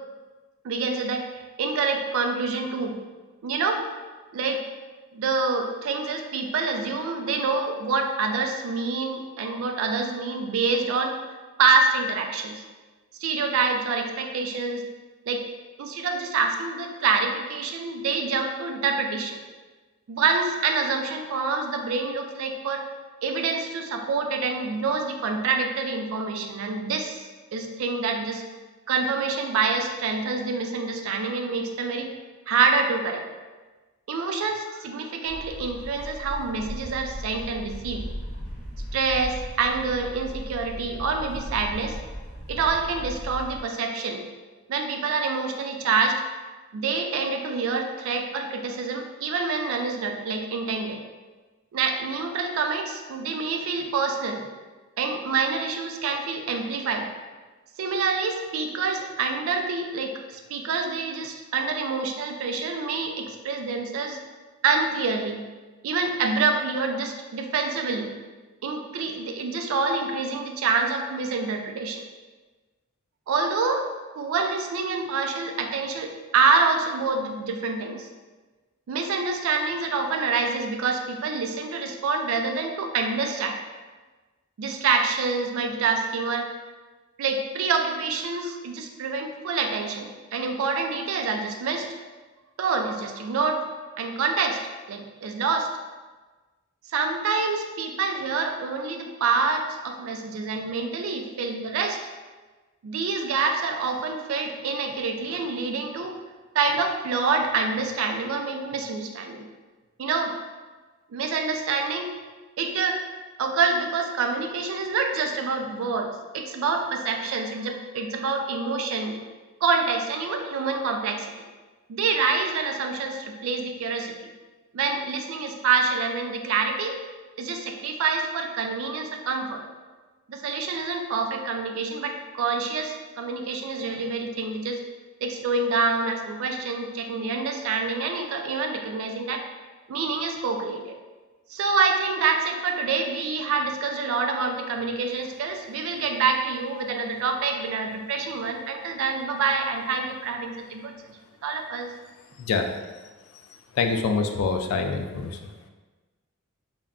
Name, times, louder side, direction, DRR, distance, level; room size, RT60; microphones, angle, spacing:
voice 1, 0.6-1.3 1.6-2.9 3.4-3.8 4.3-4.6 5.1-11.2 11.6-12.6 13.2-14.8 15.3-15.4 15.8-19.4 20.1-22.8 23.2-27.2 27.5-28.4 28.9-32.1 32.5-33.2 34.1-38.0 38.9-42.0 42.5-44.2 44.7-46.2 46.7-51.0 51.7-54.5 55.0-57.1 57.8-64.2 64.6-65.4 65.8-68.1 68.6-72.0 73.3-73.9 74.2-78.1 78.9-83.6 84.6-86.5 87.2-91.9 92.6-93.6 94.0-94.6 94.9-95.7 96.9-102.0 102.8-106.2 106.5-109.4 110.0-110.3 111.1-112.1 112.6-113.0 113.4-119.2 119.6-121.5 121.9-124.1 124.7-126.9 127.4-129.6 130.3-134.8 135.2-139.4 139.9-141.0 141.5-150.9 151.4-151.9, right 4 dB, 75° right, 4 dB, 0.3 m, -26 dB
sound 1, 35.2-43.6, equal, 45° left, 0.7 m, -37 dB
voice 2, 153.8-155.4, left 4 dB, 80° left, 8 dB, 0.3 m, -25 dB
3.5 x 2.1 x 2.3 m, 1.3 s
head